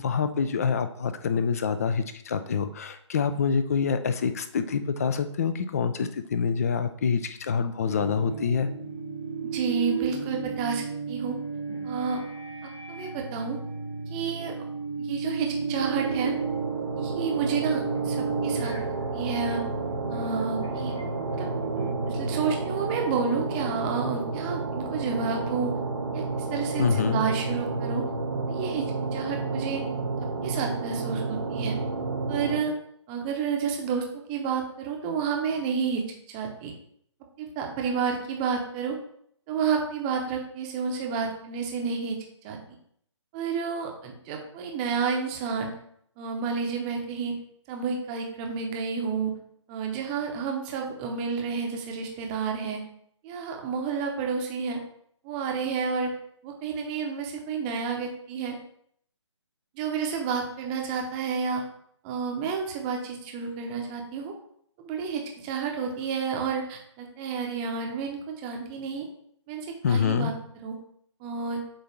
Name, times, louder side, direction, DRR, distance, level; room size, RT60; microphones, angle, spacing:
voice 1, 0.0-8.7 26.8-27.3 69.8-70.3, left 6 dB, 30° left, 10 dB, 0.4 m, -26 dB
sound 1, 7.8-23.0, right 5 dB, 85° left, 2.1 m, -34 dB
voice 2, 9.5-11.4 11.8-12.2 12.9-13.6 14.1-14.5 15.0-16.3 17.0-18.7 19.1-19.6 20.1-21.0 21.3-21.5 22.1-25.7 26.1-28.0 28.5-28.9 29.1-29.8 30.4-31.8 32.3-32.7 33.1-36.7 37.4-39.0 39.5-42.2 42.4-42.6 43.3-45.7 46.2-47.3 47.7-49.3 49.7-52.8 53.2-54.8 55.2-56.1 56.4-58.6 59.8-61.6 62.0-64.3 64.8-69.1 69.5-69.6 69.9-70.3 70.6-70.8 71.2-71.6, right 5 dB, 15° right, 1 dB, 0.8 m, -30 dB
sound 2, 15.8-32.6, right 3 dB, 55° right, 1.1 m, -31 dB
7.5 x 2.8 x 4.5 m, 0.67 s
figure-of-eight pair, 140°, 16 cm